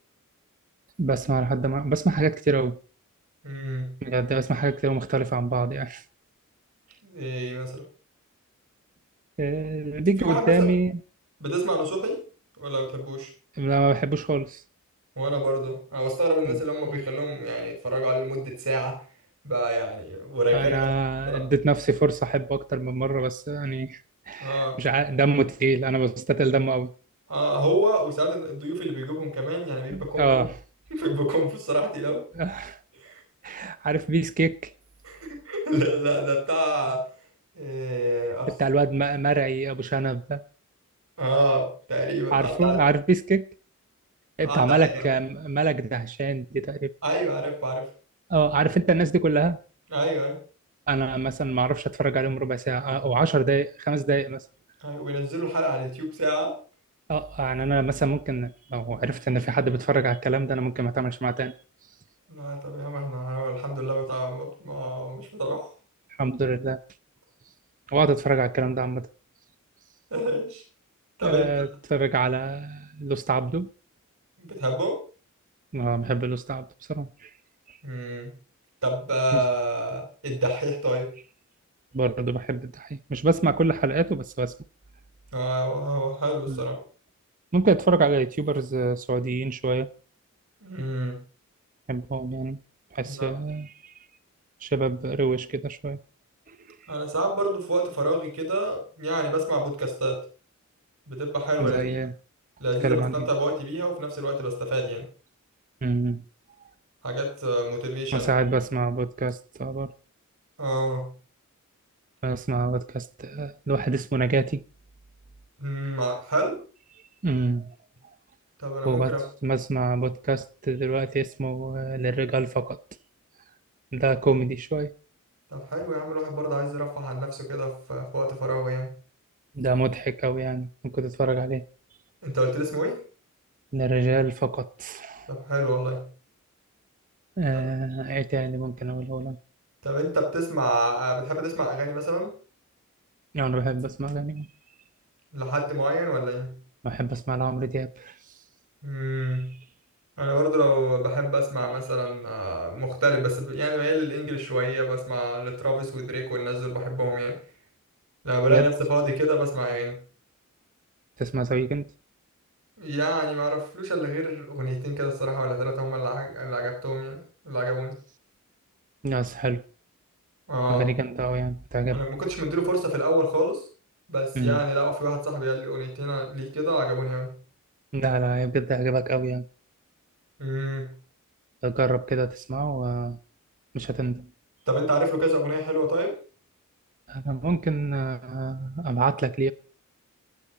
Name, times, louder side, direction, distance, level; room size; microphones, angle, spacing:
voice 1, 1.0-2.8 4.0-6.0 9.4-10.9 13.6-14.6 16.5-16.6 16.9-17.0 20.5-24.0 24.3-26.9 29.9-30.5 32.4-32.8 33.4-34.6 38.6-40.4 42.3-43.5 44.4-46.9 48.3-49.6 50.9-54.4 57.1-61.5 66.2-66.8 67.9-69.1 71.2-73.7 75.7-77.3 79.3-79.4 81.9-84.5 86.5-86.6 87.5-89.9 91.9-92.6 92.9-93.7 94.6-96.0 101.6-102.1 102.8-103.3 105.8-106.2 108.1-109.9 112.2-114.6 117.2-117.7 118.8-119.2 119.4-122.8 123.9-124.9 129.6-131.6 133.7-135.3 137.4-139.4 143.3-144.5 146.8-148.1 158.5-158.6 161.2-161.8 169.0-169.6 170.7-172.0 174.3-174.6 177.9-179.4 181.6-183.2 183.7-184.3 187.1-189.5, right 3 dB, 35° right, 0.7 m, -25 dB
voice 2, 3.4-4.0 7.0-7.8 10.3-10.7 11.4-12.2 12.6-13.3 15.2-19.0 19.4-20.9 21.3-21.4 24.4-24.8 27.3-30.4 30.9-32.3 33.0-33.2 35.0-37.1 37.5-38.5 41.2-42.8 44.4-45.1 47.0-47.8 49.9-50.4 54.8-56.5 62.3-65.7 70.1-70.6 71.2-71.7 74.4-75.0 77.8-78.3 78.8-81.1 85.3-86.8 90.6-91.2 93.0-93.3 96.9-100.2 101.1-102.0 102.6-105.0 107.0-108.3 110.6-111.1 115.6-116.6 118.6-119.2 124.3-124.4 125.5-128.9 132.2-133.0 135.3-136.1 137.5-137.6 139.8-142.3 145.3-146.6 148.8-149.6 150.2-157.4 158.2-160.0 162.8-167.9 170.5-170.9 171.9-173.7 174.1-177.3 180.4-180.9 184.7-186.2, right 1 dB, 75° right, 4.9 m, -26 dB
14.5 x 13.5 x 4.2 m
head